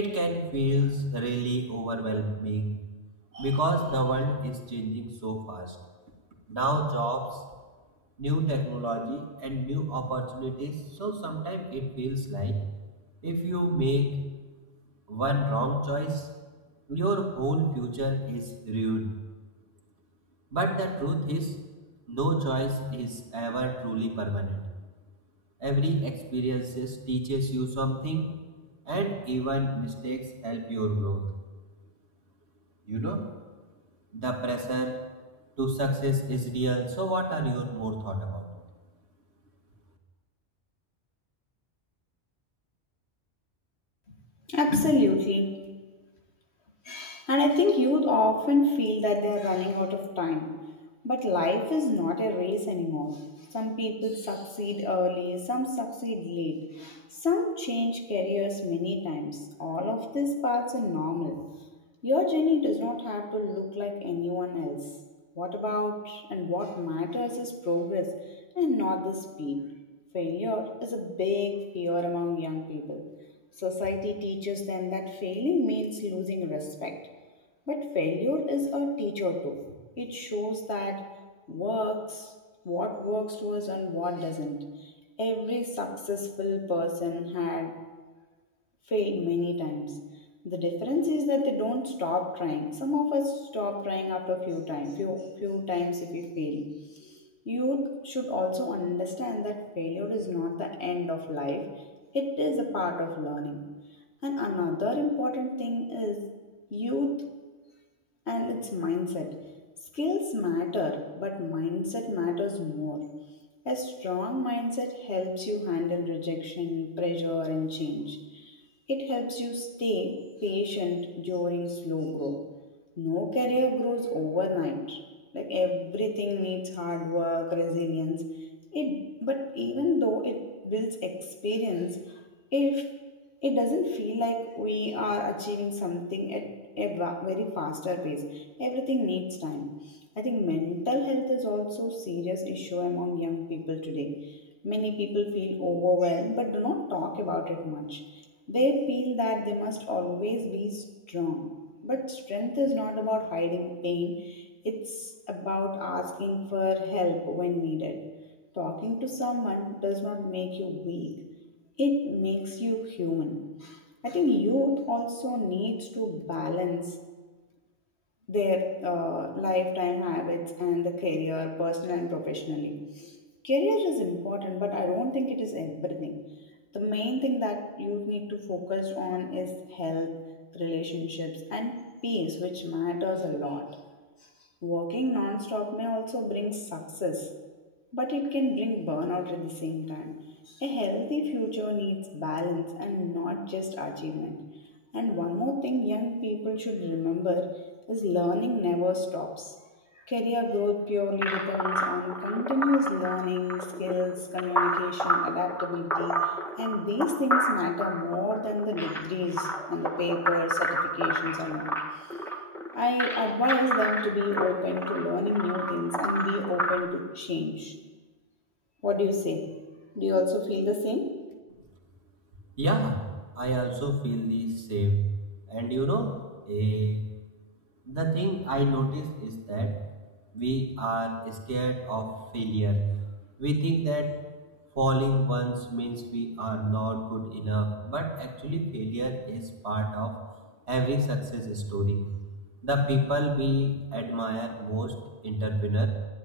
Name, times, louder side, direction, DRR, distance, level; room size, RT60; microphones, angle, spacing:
voice 1, 0.0-2.7 3.3-5.8 6.5-7.4 8.2-12.6 13.2-14.1 15.1-16.3 16.9-19.1 20.5-21.6 22.1-24.6 25.6-28.3 28.9-31.2 32.9-33.3 34.1-35.0 35.6-38.5 222.6-223.0 223.4-225.0 225.5-226.2 226.5-227.0 227.9-229.8 230.3-232.8 233.4-234.1 234.8-240.2 240.7-242.1 242.6-245.0 245.2-245.9, right 1 dB, 65° right, 2 dB, 2.3 m, -28 dB
voice 2, 44.5-45.6 46.9-50.6 51.0-53.2 53.5-61.4 62.0-64.8 65.4-68.1 68.6-69.6 70.1-73.0 73.6-77.0 77.7-79.6 80.0-81.1 81.5-82.3 82.7-84.9 85.2-87.7 88.9-89.9 90.4-96.7 97.0-97.2 97.5-101.7 102.1-103.6 104.2-106.3 106.7-107.2 108.3-109.4 109.9-113.1 113.7-118.5 118.9-122.4 123.0-125.0 125.3-128.3 128.7-132.0 132.5-132.9 133.4-136.5 136.8-139.7 140.2-144.4 144.6-148.2 148.5-151.5 151.8-158.0 158.6-161.2 161.8-166.9 168.3-173.1 173.4-176.2 176.7-180.1 180.5-183.7 184.6-187.3 187.9-190.1 190.5-194.4 194.9-197.5 197.9-199.5 200.1-211.7 212.7-217.7 218.8-219.5 220.0-221.1, left 2 dB, 65° left, 3 dB, 2.0 m, -29 dB
sound 1, 201.2-216.8, equal, ahead, 1.7 m, -30 dB
13.0 x 11.0 x 10.0 m, 1.4 s
omnidirectional pair, 1.2 m